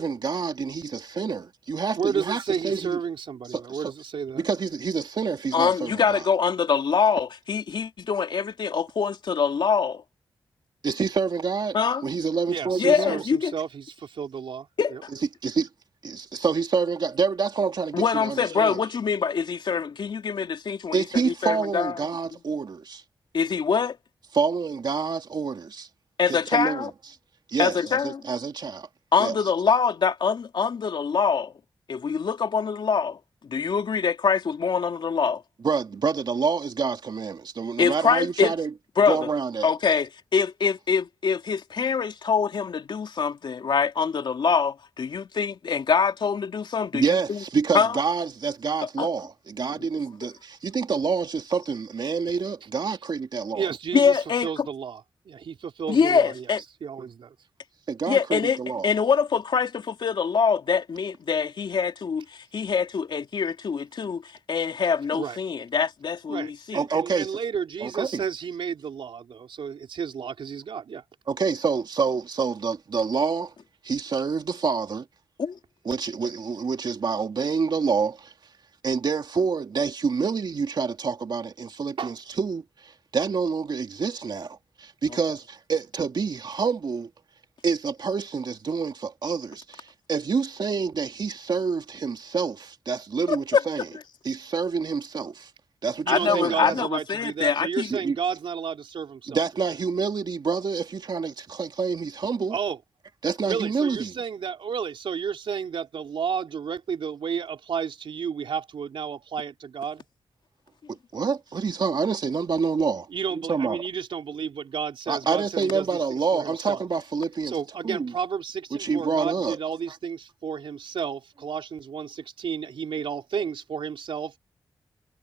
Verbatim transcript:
God, then he's a sinner. You have Where to. Where does you have it say to he's say serving somebody? So, Where so, does it say that? Because he's he's a sinner if he's not. Um, you got to go under the law. He he's doing everything according to the law. Is he serving God huh? when he's eleven, yes. twelve years old? Yes, you himself. Can... He's fulfilled the law. Yeah. Yep. Is he? Is he? Is, so he's serving God. There, that's what I'm trying to get. What I'm saying, bro. What you mean by is he serving? Can you give me a distinction? When is he, he following God? God's orders? Is he what? Following God's orders as a child. Yes, as a child. As a, as a child. Under yes. the law, un, under the law. If we look up under the law, do you agree that Christ was born under the law? Brother, brother, the law is God's commandments. No, no matter Christ, how you try if, to brother, go around that. Okay, if if if if his parents told him to do something right under the law, do you think? And God told him to do something. Do yes, you think, because huh? God's that's God's law. God didn't. The, you think the law is just something man made up? God created that law. Yes, Jesus yeah, fulfills and, the law. Yeah, he fulfills yes, the law. Yes, and, he always does. God yeah, and, it, and in order for Christ to fulfill the law, that meant that he had to he had to adhere to it too and have no right. sin. That's that's what right. we see. Okay, okay. And, and later Jesus okay. says he made the law though, so it's his law because he's God. Yeah. Okay, so so so the the law he served the Father, which which is by obeying the law, and therefore that humility you try to talk about it in Philippians two, that no longer exists now, because it, to be humble is a person that's doing for others. If you saying that he served himself, that's literally what you're saying. He's serving himself. That's what you're I saying. Know, I never right said that. that. So I you're saying God's not allowed to serve himself. That's not humility, brother. If you're trying to claim he's humble, oh, that's not really? humility. So you're saying that really? So you're saying that the law directly, the way it applies to you, we have to now apply it to God? What? What are you talking about? I didn't say nothing about no law. You don't believe, I mean, you just don't believe what God says. I, God I didn't say nothing about a law. I'm talking about Philippians So, two, again, Proverbs sixteen, four, God up. did all these things for himself. Colossians one sixteen, he made all things for himself.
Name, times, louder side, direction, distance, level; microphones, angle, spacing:
voice 1, 0.0-3.0 3.5-3.9 4.3-6.2 10.8-13.2 15.4-15.7 16.0-18.8 20.9-23.0 24.3-25.9 26.3-26.9 27.5-28.9 29.2-29.4 35.6-38.7 39.1-39.7 46.9-53.7 57.0-57.1 57.9-58.9 66.7-67.4 67.8-68.2 71.3-73.5 73.8-75.1 75.8-78.3 78.8-87.1 87.6-93.9 94.2-95.5 95.8-96.8 97.9-98.2 99.3-102.6 103.2-104.1 110.9-113.8 115.1-117.6 117.8-118.1 118.7-119.6, right 5 dB, 55° right, 2.5 m, -27 dB
voice 2, 1.9-4.5 12.5-15.0 53.5-55.0 55.3-56.5 56.8-57.3 65.1-65.4 66.3-71.0 82.0-82.1 96.0-99.4 102.5-102.8 103.5-110.0 113.1-116.8 117.4-124.4, right 7 dB, 90° right, 4.1 m, -32 dB
voice 3, 5.5-10.0 11.7-12.1 12.8-13.5 14.8-15.1 17.9-21.9 23.3-24.0 26.2-26.9 27.6-28.2 29.1-31.5 31.9-33.2 33.4-35.4 37.8-38.5 39.0-39.3 39.6-47.4 47.7-48.0 49.0-49.1 53.9-54.5 55.9-56.6 58.1-58.6 58.8-66.8 75.4-75.6 93.3-93.6 96.1-97.9, left 6 dB, 65° left, 3.2 m, -24 dB
wide cardioid pair, 120°, 9 cm